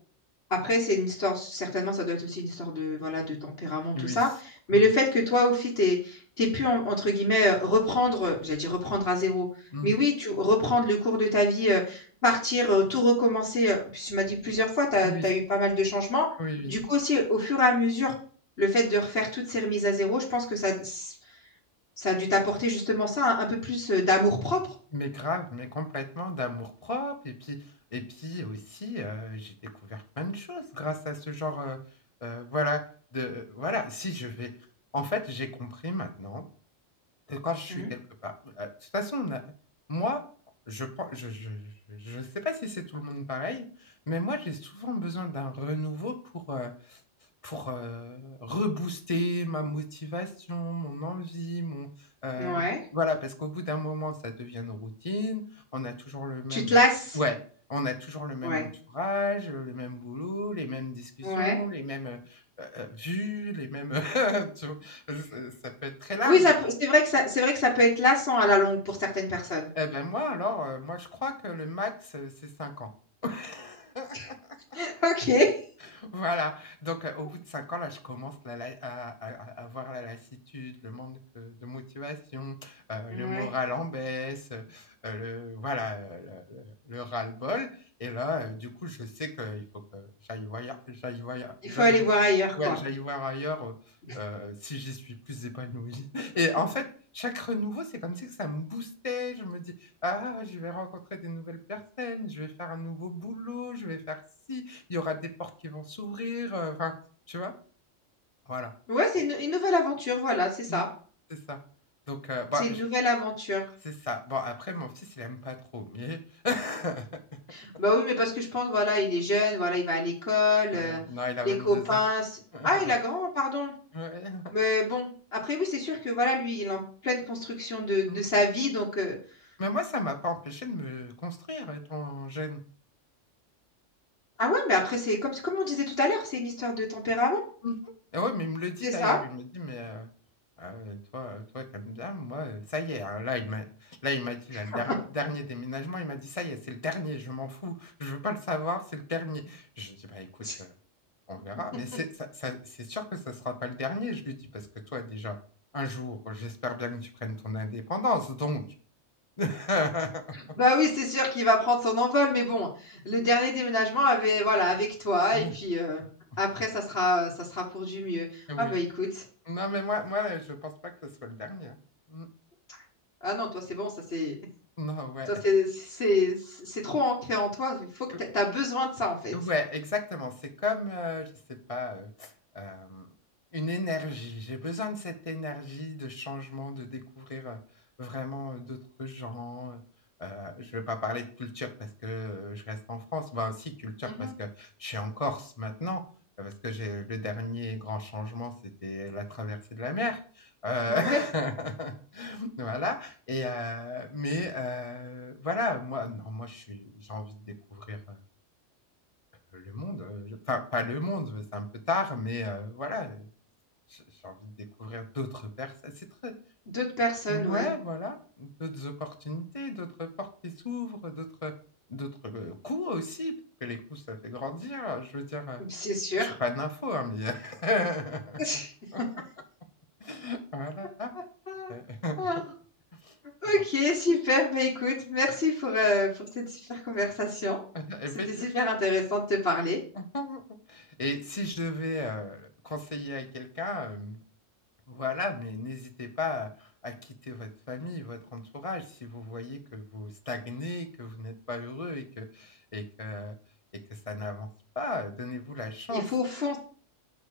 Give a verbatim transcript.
Après, c'est une histoire certainement, ça doit être aussi une histoire de, voilà, de tempérament, tout Oui. ça. Mais le Mmh. fait que toi aussi, tu aies tu aies pu en entre guillemets, heu, «reprendre», j'allais dire «reprendre à zéro», mais Mmh. oui, tu reprendre le cours de ta vie, heu, partir, heu, tout recommencer, heu, puis tu m'as dit plusieurs fois, tu as tu as Oui. eu pas mal de changements. Oui, Du oui. coup aussi, au fur et à mesure, le fait de refaire toutes ces remises à zéro, je pense que ça s ça a dû t'apporter justement ça, un un peu plus, heu, d'amour-propre? Mais grave, mais complètement, d'amour-propre et puis et puis aussi, heu, j'ai découvert plein de choses grâce à ce genre, heu heu, voilà, de voilà, si je vais en fait, j'ai compris maintenant que quand je suis Mmh. quelque part, heu, de toute façon, on a moi, je pen je je je je sais pas si c'est tout le monde pareil, mais moi, j'ai souvent besoin d'un renouveau pour, heu, pour, heu, rebooster ma motivation, mon envie, mon, heu, Ouais. voilà, parce qu'au bout d'un moment, ça devient une routine, on a toujours le Tu te même lasses? ouais, on a toujours le même Ouais. entourage, heu, le même boulot, les mêmes discussions, Ouais. les mêmes, heu heu heu, vues, les mêmes tu v ça ça peut être très Oui, large. ça peut c'est vrai que ça c'est vrai que ça peut être lassant à la longue pour certaines personnes. Et ben moi alors, heu, moi je crois que le max, heu, c'est cinq ans. OK. Voilà, donc heu, au bout de cinq ans, là, je commence la la à à à avoir la lassitude, le manque de de motivation, heu, le Mouais. moral en baisse, heu heu, le voilà, heu, le le le ras-le-bol et là, heu, du coup, je sais qu'il faut que j'aille voyeur j'aille voyeur Il faut aller j'aille voir ailleurs, ouais, quoi. j'aille voir ailleurs, heu heu, si j'y suis plus épanoui et en fait, chaque renouveau, c'est comme si que ça me boostait. Je me dis: «Ah, je vais rencontrer des nouvelles personnes, je vais faire un nouveau boulot, je vais faire ci, il y aura des portes qui vont s'ouvrir», heu, enfin, tu vois? Voilà. Ouais, c'est une une nouvelle aventure, voilà, c'est Mmh, ça. c'est ça. Donc heu, C'est bah, une j nouvelle aventure. c'est ça. Bon, après, mon fils, il aime pas trop, mais Bah, oui, mais parce que je pense, voilà, il est jeune, voilà, il va à l'école, heu, Ouais, non, il a les vingt-deux ans. copains c ah, il a grand, pardon! Ouais. Mais bon, après oui, c'est sûr que, voilà, lui, il est en pleine construction de de Mmh. sa vie, donc heu Mais moi, ça m'a pas empêché de me construire étant jeune. Ah ouais, mais après, c'est comme c comme on disait tout à l'heure, c'est une histoire de tempérament. Mmh mh. Et ouais, mais il me le dit C'est d'ailleurs, il ça. me dit: «Mais heu heu, toi toi, tu aimes bien, moi, heu, ça y est, hein». Là, il m'a là, il m'a dit, là, le der dernier déménagement, il m'a dit: «Ça y est, c'est le dernier, je m'en fous, je veux pas le savoir, c'est le dernier». Je lui ai dit: «Bah, écoute, heu, on verra, mais c'est ça ça c'est sûr que ça sera pas le dernier», je lui dis, «parce que toi, déjà, un jour, j'espère bien que tu prennes ton indépendance, donc». Bah, oui, c'est sûr qu'il va prendre son envol, mais bon, le dernier déménagement avait voilà, avec toi et puis, heu, après ça sera, heu, ça sera pour du mieux. Ah bah, Oui. écoute. Non, mais moi moi, heu, je pense pas que ce soit le dernier, hein. Mmh. Ah non, toi, c'est bon, ça c'est Non, ouais. toi, c'est c'est c'est trop ancré en toi, il faut que tu aies tu as besoin de ça, en fait. Ouais, exactement, c'est comme, heu, je sais pas, heu, hem, une énergie. J'ai besoin de cette énergie de changement, de découvrir, heu, vraiment, heu, d'autres gens, heu heu, je vais pas parler de culture parce que, heu, je reste en France. Ben, si, culture Mmh parce mh. que je suis en Corse maintenant, heu, parce que j'ai le dernier grand changement, c'était la traversée de la mer, heu, Ouais. voilà et heu, mais heu, voilà, moi non, moi, je suis j'ai envie de découvrir, heu le monde, heu, je enfin, pas le monde, c'est un peu tard, mais heu, voilà, heu, j'ai j'ai envie de découvrir d'autres personnes, c'est très D'autres personnes, ouais, ouais. voilà, d'autres opportunités, d'autres portes qui s'ouvrent, d'autres d'autres, heu, coups aussi, parce que les coups, ça fait grandir, je veux dire, heu, C'est sûr. je suis pas nympho, hein, mais voilà. OK, super, bah, écoute, merci pour, heu, pour cette super conversation. Et C'était beh super intéressant de te parler. et si je devais, heu, conseiller à quelqu'un, hem, voilà, mais n'hésitez pas à à quitter votre famille, votre entourage, si vous voyez que vous stagnez, que vous n'êtes pas heureux et que et que et que ça n'avance pas, donnez-vous la Il chance. faut fon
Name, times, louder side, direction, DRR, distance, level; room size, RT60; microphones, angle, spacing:
voice 1, 0.5-4.3 4.7-9.5 9.8-16.3 16.7-18.1 18.6-21.1 22.0-24.6 37.7-37.9 52.4-52.8 56.5-57.2 58.4-58.7 61.2-61.6 66.2-69.7 74.1-74.3 74.7-75.6 83.1-83.5 91.6-92.8 94.1-94.2 108.9-110.9 112.6-113.6 117.5-121.0 121.4-122.3 122.6-123.7 124.5-129.2 134.4-137.4 138.8-139.2 150.4-150.6 160.6-166.0 166.4-169.2 173.2-174.4 175.3-179.3 194.1-194.3 200.9-201.2 216.7-217.7 225.6-226.3 228.4-228.7 229.0-229.1 231.5-231.7 232.2-232.4 233.4-237.6 238.1-239.8 255.9-256.6, left 2 dB, 55° left, -2 dB, 1.6 m, -26 dB
voice 2, 3.9-4.3 4.7-4.9 9.7-9.9 15.0-15.3 16.4-16.7 24.9-29.5 29.8-31.8 32.2-32.8 33.1-34.5 34.9-36.4 37.3-39.4 39.9-40.2 40.7-47.0 47.4-52.6 52.9-56.8 57.1-57.4 57.7-66.6 69.7-72.9 73.2-74.6 75.9-80.2 80.5-89.6 89.9-92.0 92.5-93.7 94.1-96.9 97.1-104.2 104.5-106.9 107.3-107.5 108.5-108.7 110.7-110.9 111.3-111.6 112.1-112.8 113.8-117.1 120.7-122.0 122.5-122.9 123.9-124.5 128.1-128.2 129.6-132.6 137.6-137.8 138.1-140.1 140.6-150.3 150.6-150.7 151.3-154.7 154.9-155.4 155.7-158.6 159.4-160.2 165.3-165.5 168.5-168.8 169.5-171.8 172.1-172.3 174.8-175.3 178.1-178.2 179.3-181.3 181.7-183.1 183.5-187.6 188.0-189.8 190.2-191.7 192.0-196.0 196.4-208.2 209.5-213.3 213.9-214.5 214.8-216.3 217.3-221.5 221.9-223.3 223.6-225.6 226.2-228.6 228.9-229.0 230.0-231.1 231.7-232.2 233.0-233.2 237.7-238.5 239.9-240.4 240.7-244.2 244.9-253.3 253.9-254.5 254.8-256.1, left 2 dB, 35° left, 7 dB, 0.8 m, -34 dB
6.4 x 5.1 x 4.8 m, 0.43 s
omnidirectional pair, 1.2 m